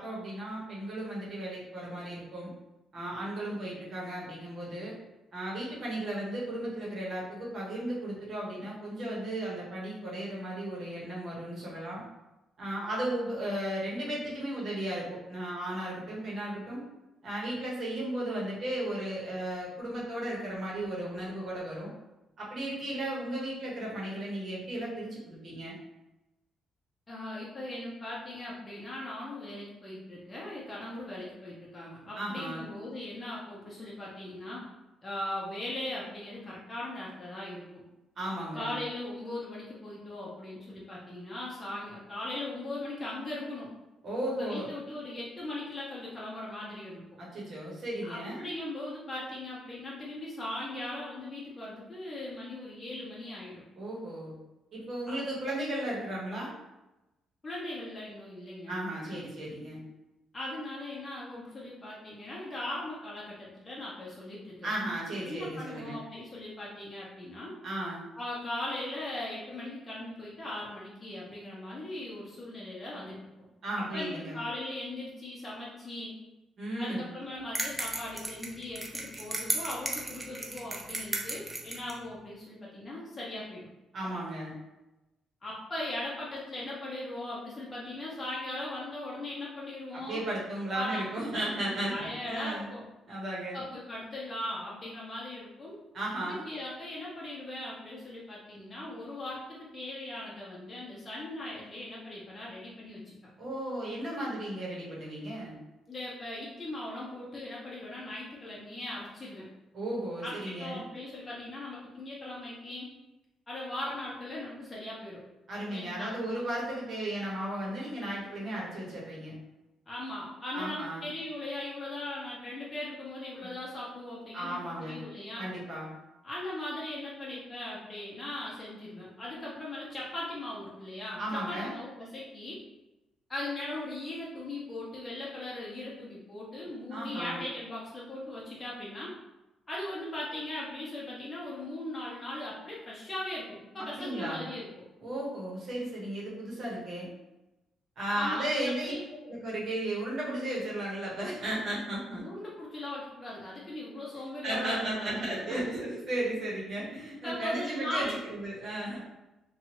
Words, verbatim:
பார்த்தோம் அப்படின்னா, பெண்களும் வந்துட்டு வேலைக்கு போற மாரி இருக்கும். ஆ ஆண்களும் போயிட்டுருக்காங்க அப்படிங்கும்போது, அ வீட்டு பணிகள வந்து குடும்பத்தில இருக்கிற எல்லாத்துக்கும் பகிர்ந்து குடுத்துட்டோம் அப்படின்னா, கொஞ்சம் வந்து அந்த பணி குறையிற மாரி ஒரு எண்ணம் வரும்னு சொல்லலாம். ஆ அது உ அ ரெண்டு பேத்துக்குமே உதவியா இருக்கும். அ ஆணா இருக்கட்டும், பெண்ணா இருக்கட்டும். அ வீட்ல செய்யும்போது வந்துட்டு ஒரு அ குடும்பத்தோட இருக்கிற மாரி ஒரு உணர்வு கூட வரும். அப்படி இருக்கையில உங்க வீட்ல இருக்கிற பணிகள நீங்க எப்படியெல்லாம் பிரிச்சு குடுப்பீங்க? ஆ இப்ப என்ன பார்த்தீங்க அப்படின்னா, நானும் வேலைக்கு போயிட்டுருக்கேன். என் கணவரும் வேலைக்கு போயிட்டுருக்காங்க. ஆஹா. அப்படிங்கும்போது என்ன ஆகும் அப்படி சொல்லி பார்த்தீங்கன்னா, ஆ வேலை அப்படிங்கிறது கரெக்டான நேரத்தில தான் இருக்கும். ஆமாங்க. காலையில ஒன்பது மணிக்கு போயிட்டோம் அப்படின்னு சொல்லி பார்த்தீங்கன்னா, சாய் காலையில ஒன்பது மணிக்கு அங்க இருக்கணும். இப்ப ஓஹோ! வீட்ட விட்டு ஒரு எட்டு மணிக்கெல்லாம் கொஞ்சம் கிளம்புற மாதிரி இருக்கும். அச்சச்சோ! சரிங்க. அப்படிங்கும்போது பார்த்தீங்க அப்படின்னா, திரும்பி சாயங்காலம் வந்து வீட்டுக்கு வரதுக்கு மணி ஒரு ஏழு மணி ஆயிடும். ஓஹோ! இப்போ அப் உங்களுக்கு குழந்தைகள்லாம் இருக்கிறாங்களா? குழந்தைகள்லாம் இன்னும் இல்லைங்க. ஆஹா. சரி, சரிங்க. அதனால என்ன ஆகும் அப்படி சொல்லி பார்த்தீங்கன்னா, இது ஆரம்ப காலகட்டத்தில நான் இப்ப சொல்லிட்டு இருக்கிறேன். ஆஹா. சரி, என்ன சரிங்க. சொல்லுங்க. பண்ணுவோம் அப்படின்னு சொல்லி பார்த்தீங்க அப்படின்னா, ஆ. அ காலையில எட்டு மணிக்கு கிளம்பி போயிட்டு ஆறு மணிக்கு அப்படிங்கிற மாதிரி ஒரு சூழ்நிலையில வந்துட்டுருப்போம். ஆ அப்ப இந்த புரியுதுங்க. காலையில எந்திரிச்சு, சமைச்சு, ம். அதுக்கப்புறமா மதிய சாப்பாடு செஞ்சு எடுத்துட்டு போறதுக்கோ, அவருக்கு குடுக்குறதுக்கோ அப்படிங்கிறது என்ன ஆகும் அப்படின்னு சொல்லி பார்த்தீங்கன்னா, சரியா போயிடும். ஆமாங்க. அப்ப எடப்பட்டத்துல என்ன பண்ணிருவோம் அப்படி சொல்லி பார்த்தீங்கன்னா, சாயங்காலம் வந்த உடனே என்ன பண்ணிருவோம், அப்படியே படுத்தூங்கலான்னு அப்பாடா! இருக்கும். டயர்டா இருக்கும். அதாங்க. அப்ப போய் படுத்துடலாம் அப்படிங்கிற மாதிரி இருக்கும். ஆஹா. இதுக்கு அப்ப என்ன பண்ணிருவேன் அப்படின்னு சொல்லி பார்த்தீங்கன்னா, ஒரு வாரத்துக்கு தேவையானத வந்து அந்த சனி, ஞாயிறுலயே என்ன பண்ணிப்பேன்னா, ரெடி பண்ணி வச்சுப்பேன். ஓ! என்ன மாதிரிங்க ரெடி பண்ணுவீங்க? இந்த இப்ப இட்லி மாவுலாம் போட்டு என்ன பண்ணிருவேன்னா, ஞாயித்துக்கிழமையே அரைச்சிருவேன். ஓஹோ! சரிங்க. அரைச்சிட்டோம் அப்படின்னு சொல்லி பார்த்தீங்கன்னா, நமக்கு திங்கட்கிழமைக்கு அட வார நாட்கள்ல நமக்கு சரியா போயிடும். அருமைங்க. இல்லைங்களா? அதாவது ஒரு வாரத்துக்கு தேவையான மாவ வந்து நீங்க ஞாயிற்றுக்கிழமை அரைச்சு வச்சுடுறீங்க. ஆமா. ஆனா ஆஹா. நமக்கு தெரியும் இல்லையா? இவ்வளோதான் நான் ரெண்டு பேர் இருக்கும்போது இவ்வளோதான் சாப்பிடுவோம் அப்படிங்கிறது நமக்கு ஆமாங்க. தெரியும் இல்லையா? கண்டிப்பா. அந்த மாதிரி என்ன பண்ணிப்பேன் அப்படின்னா செஞ்சுருவேன். அதுக்கப்புறமேல சப்பாத்தி மாவு இருக்கு இல்லையா? ஆமாங்க. சப்பாத்தி மாவு பெசக்கி, அது மேல ஒரு ஈர துணி போட்டு வெள்ள கலர் ஈர துணி போட்டு மூடி ஆஹா. ஏர்டைட் பாக்ஸ்ல போட்டு வச்சுட்டேன் அப்படின்னா, அது வந்து பார்த்தீங்க அப்படின்னு சொல்லி பார்த்தீங்கன்னா, ஒரு மூணு, நாலு நாள் அப்படியே ஃப்ரெஷ்ஷாவே இருக்கும். இப்ப பெசஞ்ச அப்படிங்களா? மாதிரியே இருக்கும். ஓஹோ! சரி, சரிங்க. இது புதுசா இருக்கே! ஆ ஆமா. அதான் இது எங்க அப்படியே எனக்கு ஒரு கேள்வி. உருண்ட புடிச்சே வச்சிரலாங்கல்ல அப்ப? உருண்ட புடிச்சுலாம் வைக்கக்கூடாதுங்க. அதுக்குன்னு இவ்ளோ சோம்பேறியாலாம் இருக்க முடியாது. சரி, சரிங்க. நம்ம ஒரு பெனஞ்சு மெட்டு நாள் வச்சுக்கிறது. ஆ.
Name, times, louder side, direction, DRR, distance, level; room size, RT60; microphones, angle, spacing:
voice 1, 0.0-2.5 2.9-5.0 5.3-12.0 12.6-16.8 17.2-21.9 22.4-25.8 32.1-32.7 38.2-38.8 44.0-44.7 47.2-48.5 53.8-54.3 54.7-56.5 58.7-59.8 64.6-66.0 67.6-68.0 73.6-74.4 76.6-77.1 83.9-84.5 89.9-92.7 93.1-93.6 95.9-96.5 103.4-105.5 109.7-110.8 115.5-119.3 120.5-121.1 123.4-123.5 124.3-125.0 125.4-125.9 131.2-131.7 136.9-137.4 143.9-144.5 145.0-147.1 148.0-152.2 154.4-159.0, right 1 dB, 55° right, -5 dB, 1.0 m, -35 dB
voice 2, 27.1-34.7 35.0-37.8 38.5-43.7 44.4-47.0 48.0-53.6 57.4-58.8 60.3-64.7 65.2-67.5 68.2-73.2 73.7-76.1 76.8-83.7 85.4-90.2 90.7-91.0 91.9-92.9 93.5-95.8 96.2-103.1 105.9-109.5 110.2-112.9 113.5-115.2 115.7-116.2 119.9-125.5 126.2-132.6 133.3-139.1 139.7-144.8 148.1-149.0 152.1-155.6 157.2-158.2, left 1 dB, 25° left, -6 dB, 0.7 m, -39 dB
sound 1, 77.5-82.0, right 2 dB, 20° right, 0.5 m, -34 dB
2.7 x 2.3 x 2.9 m, 1.0 s
cardioid pair, 90°, 0 cm